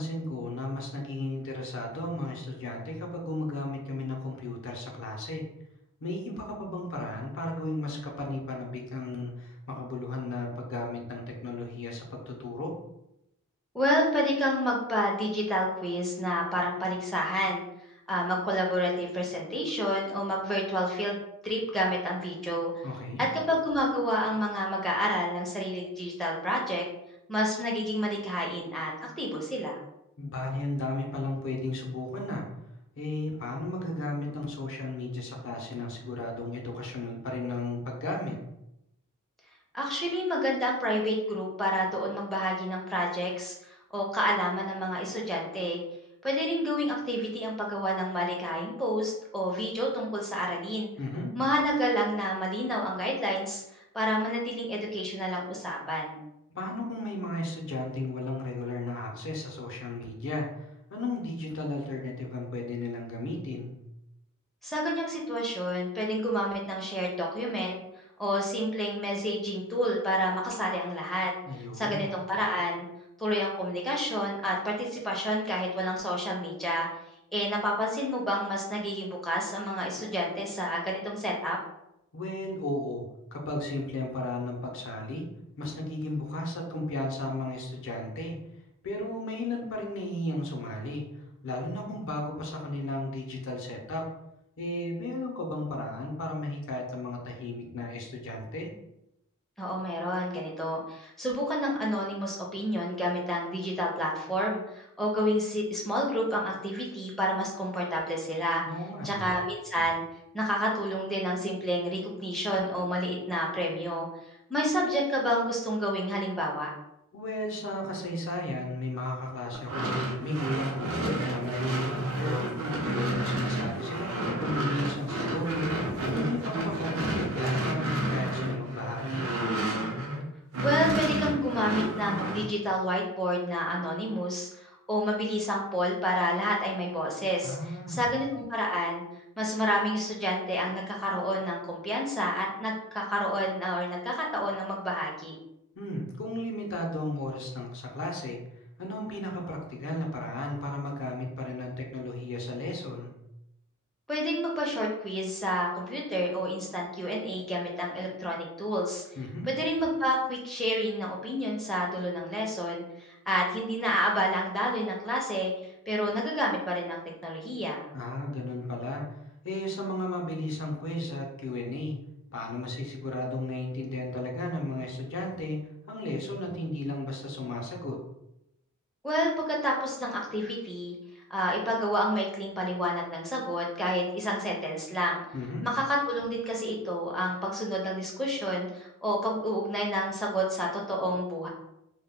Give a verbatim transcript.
Pansin ko na mas nagiging interesado ang mga estudyante kapag gumagamit kami ng computer sa klase. May iba ka pa bang paraan para gawing mas kapani-panabik ang makabuluhan na paggamit ng teknolohiya sa pagtuturo? Well, puwede kang magpa-digital quiz na parang paligsahan, ah, mag-collaborative presentation o mag-virtual field trip gamit ang video. At Okay. kapag gumagawa ang mga mag-aaral ng sariling digital project, mas nagiging malikhain at aktibo sila. Bali ang dami palang pwedeng subukan na. Eh, paano magagamit ang social media sa klase ng siguradong edukasyonal pa rin ng paggamit? Actually, maganda ang private group para doon magbahagi ng projects o kaalaman ng mga estudyante. Pwede rin gawing activity ang paggawa ng malikhaing post o video tungkol sa aralin. Mhm. Mahalaga lang na malinaw ang guidelines para manatiling educational ang usapan. Paano kung may mga estudyanteng walang regular na access sa social media? Anong digital alternative ang pwede nilang gamitin? Sa ganyang sitwasyon, pwedeng gumamit ng shared document o simpleng messaging tool para makasali ang lahat. Sa Ayun. ganitong paraan, tuloy ang komunikasyon at partisipasyon kahit walang social media. Eh, napapansin mo bang mas nagiging bukas ang mga estudyante sa ganitong setup? Well, oo. Kapag simple ang paraan ng pagsali, mas nagiging bukas at kumpiyansa ang mga estudyante. Pero may ilan pa rin nahihiyang sumali, lalo na kung bago pa sa kanilang digital setup. Eh, may alam ka bang paraan para mahikayat ang mga tahimik na estudyante? Oo, meron. Ganito. Subukan ng anonymous opinion gamit ang digital platform o gawing si- small group ang activity para mas komportable sila. Oo nga, no? Tsaka minsan, nakakatulong din ang simpleng recognition o maliit na premyo. May subject ka bang gustong gawing halimbawa? Well, sa kasaysayan, may mga kaklase akong bumibigay ng award na maliliit na report. Pero sinasabi sila kapag luminis ang sagot, ano yung pangmakatibig para mahikayat sila magbahagi. Well, pwede kang gumamit ng digital whiteboard na anonymous o mabilisang poll para lahat ay may boses. Sa Ah, ganitong paraan, mas maraming estudyante ang nagkakaroon ng kumpiyansa at nagkakaroon or nagkakataon ng magbahagi. hmm, kung limitado ang oras ng sa klase, ano ang pinakapraktikal na paraan para magamit pa rin ang teknolohiya sa lesson? Pwedeng magpa-short quiz sa computer o instant Q and A gamit ang electronic tools. Mhm. Pwede rin magpa-quick sharing ng opinion sa dulo ng lesson at hindi naaabala ang daloy ng klase pero nagagamit pa rin ang teknolohiya. Ah, ganun pala. Eh, sa mga mabilisang quiz at Q and A, paano masisiguradong naiintindihan talaga ng mga estudyante ang lesson at hindi lang basta sumasagot? Well, pagkatapos ng activity, ah, ipagawa ang maikling paliwanag ng sagot kahit isang sentence lang. Mhm. Makakatulong din kasi ito ang pagsunod ng diskusyon o pag-uugnay ng sagot sa totoong buhay.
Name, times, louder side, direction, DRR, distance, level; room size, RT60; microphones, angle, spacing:
voice 1, 0.0-5.4 6.0-12.7 22.8-23.3 30.2-32.4 33.0-38.4 51.0-51.3 56.6-60.5 60.9-63.8 71.5-72.1 82.1-83.1 83.3-85.2 85.6-88.4 88.8-91.0 91.4-94.0 94.6-98.7 108.7-109.3 117.1-125.5 126.0-129.2 137.4-138.0 145.8-148.4 148.8-153.1 159.2-159.5 167.9-169.0 169.4-172.0 172.3-175.6 175.9-178.0 185.3-185.7, left 2 dB, 60° left, 1 dB, 0.5 m, -34 dB
voice 2, 13.7-17.6 18.1-21.2 21.4-22.7 23.2-26.8 27.3-29.8 39.7-45.8 46.2-50.9 51.3-56.2 64.6-67.8 68.2-71.3 71.7-72.8 73.2-76.9 77.3-81.6 99.6-108.6 109.0-110.0 110.3-114.1 114.5-116.7 130.6-139.0 139.4-145.3 154.1-159.0 159.5-165.5 165.9-167.9 179.0-181.0 181.3-185.2 185.6-191.5, equal, ahead, -4 dB, 0.4 m, -29 dB
sound 1, 119.5-130.2 130.5-132.4, right 1 dB, 70° right, 0.6 m, -30 dB
2.1 x 2.0 x 3.5 m, 0.84 s
head